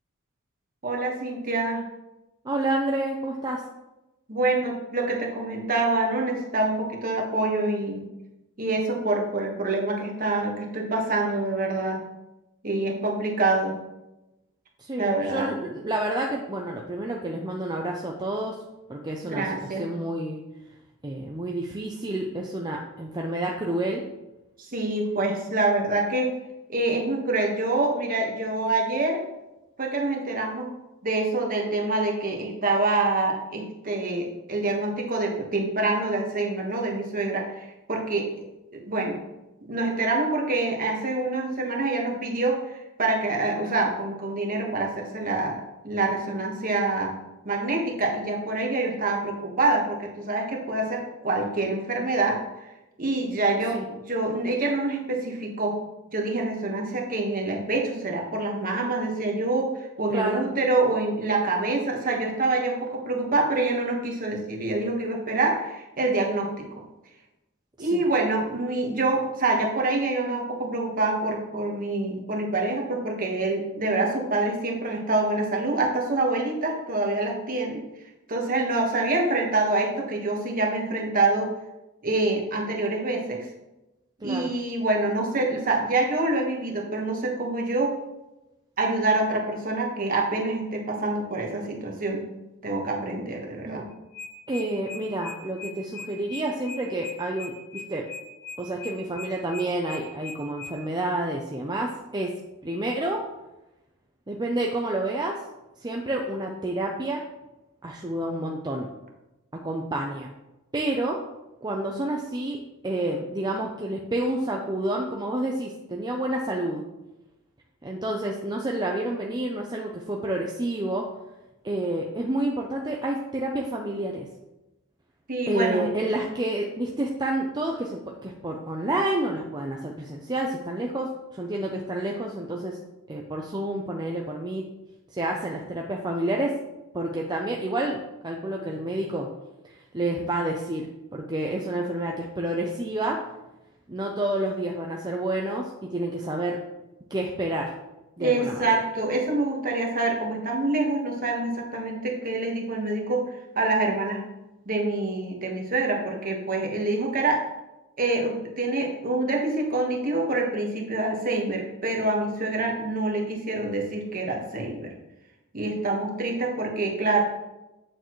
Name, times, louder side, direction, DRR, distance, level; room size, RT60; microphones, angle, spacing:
voice 1, 0.8-1.8 4.3-8.0 8.6-12.0 12.6-13.7 15.0-15.5 19.2-19.8 24.6-26.3 26.7-29.2 29.8-30.7 31.0-38.3 38.7-39.2 39.7-47.1 47.4-52.4 53.0-55.8 56.1-59.7 60.0-66.5 67.8-77.8 78.3-81.5 82.0-83.5 84.2-87.9 88.8-92.3 92.6-93.8 125.3-125.8 148.2-153.2 153.5-154.2 154.7-157.4 158.0-164.9 165.5-167.2, right 2 dB, 40° right, 0 dB, 1.4 m, -26 dB
voice 2, 2.4-3.6 14.8-18.6 18.9-20.4 21.0-24.0 53.7-53.8 60.1-60.4 67.8-68.0 84.2-84.5 93.6-93.8 94.5-98.1 98.6-102.3 102.6-103.2 104.3-105.4 105.8-107.2 107.8-108.9 109.5-110.3 110.7-111.2 111.6-112.6 112.8-116.8 117.8-121.1 121.6-124.3 125.5-132.8 133.1-134.6 135.1-136.5 136.9-139.3 139.9-143.2 143.9-146.6 147.1-147.7 148.2-148.8, right 1 dB, 20° right, 0 dB, 0.6 m, -29 dB
sound 1, 93.9-100.7, left 4 dB, 30° left, 2.6 m, -39 dB
8.1 x 6.6 x 3.1 m, 0.97 s
head